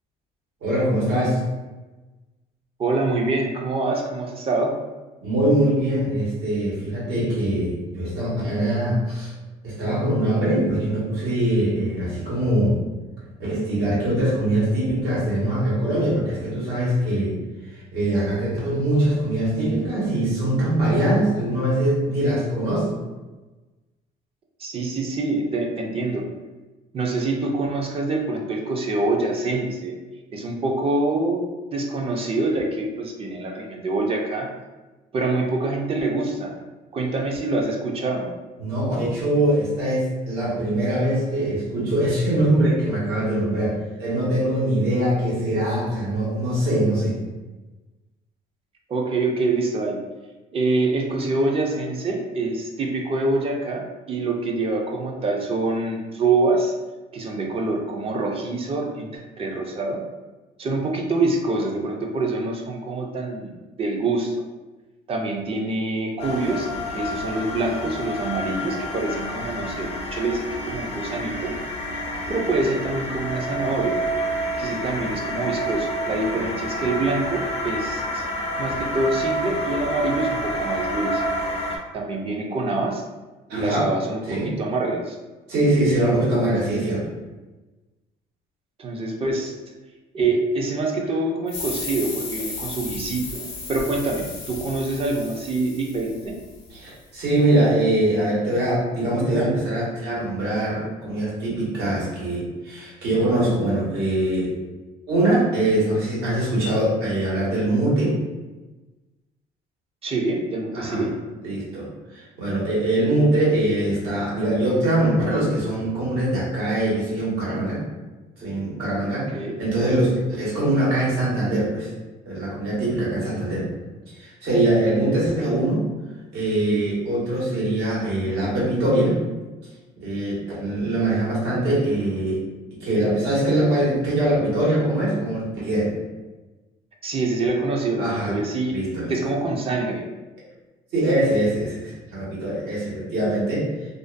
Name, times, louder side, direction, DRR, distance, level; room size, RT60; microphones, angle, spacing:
voice 1, 0.6-1.4 5.2-9.3 9.6-12.8 13.4-17.4 17.7-23.0 38.6-47.2 83.5-83.9 84.3-84.5 85.5-87.0 96.7-104.5 105.1-108.2 110.7-111.1 111.4-117.8 118.4-121.9 122.2-123.7 124.1-125.8 126.3-129.2 130.0-132.4 132.8-135.9 138.0-138.3 138.7-139.1 140.9-143.7, right 1 dB, 80° right, -7 dB, 1.2 m, -22 dB
voice 2, 2.8-4.7 24.6-26.3 26.9-29.9 30.3-31.4 31.7-34.5 35.1-36.6 36.9-38.3 48.9-50.0 50.5-56.7 57.1-60.0 60.6-63.5 63.8-64.4 65.1-71.5 72.3-74.0 74.6-78.2 78.6-81.2 81.7-83.0 83.5-85.2 88.8-89.5 90.1-96.3 110.0-111.1 119.3-119.6 137.0-138.8 139.1-140.1, right 2 dB, 35° right, 1 dB, 0.4 m, -25 dB
sound 1, 66.2-81.8, equal, 35° left, 0.4 m, -29 dB
sound 2, 91.5-96.8, left 3 dB, 75° left, 0.7 m, -35 dB
2.4 x 2.2 x 2.4 m, 1.2 s
cardioid pair, 110°, 17 cm